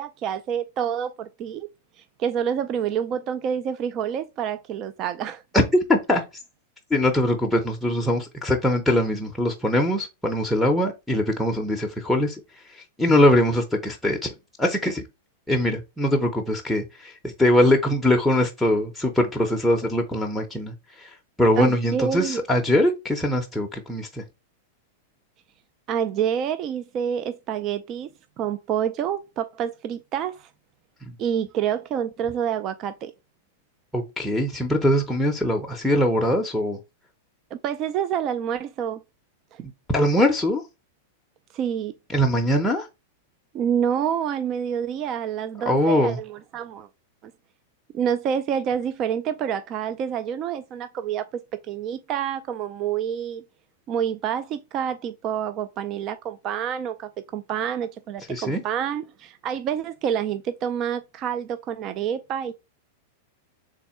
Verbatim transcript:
que hace todo por ti, que solo es oprimirle un botón que dice frijoles para que los haga. Sí, no te preocupes, nosotros usamos exactamente la misma. Los ponemos, ponemos el agua y le picamos donde dice frijoles y no la abrimos hasta que esté hecha. Así que sí, eh, mira, no te preocupes que está igual de complejo nuestro super proceso de hacerlo con la máquina. Pero bueno, y entonces, Ok. ¿ayer qué cenaste o qué comiste? Ayer hice espaguetis con pollo, papas fritas y creo que un trozo de aguacate. Ok, ¿siempre te haces comidas elabo- así de elaboradas o Pues ese es el almuerzo. almuerzo? Sí. ¿En la mañana? No, al mediodía, a las doce Oh, almorzamos. No sé si allá es diferente, pero acá el desayuno es una comida pues pequeñita, como muy, muy básica, tipo aguapanela con pan o café con pan o sí, chocolate con sí. pan. Hay veces que la gente toma caldo con arepa y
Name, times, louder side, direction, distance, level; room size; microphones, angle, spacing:
voice 1, 0.0-1.7 2.0-5.4 21.6-22.4 25.9-28.1 28.4-30.5 31.2-33.1 37.5-39.0 39.5-39.7 41.5-41.9 43.5-46.9 47.9-51.3 51.7-53.4 53.9-62.5, right 8 dB, 35° right, 0.3 m, -28 dB
voice 2, 5.9-6.2 6.9-12.4 12.7-14.3 14.6-15.0 15.5-21.1 21.4-24.2 31.1-31.2 33.9-36.8 39.9-40.6 42.1-42.9 45.7-46.2 58.3-58.6, left 1 dB, ahead, 0.6 m, -22 dB
3.5 x 2.2 x 4.2 m
supercardioid pair, 140°, 0 cm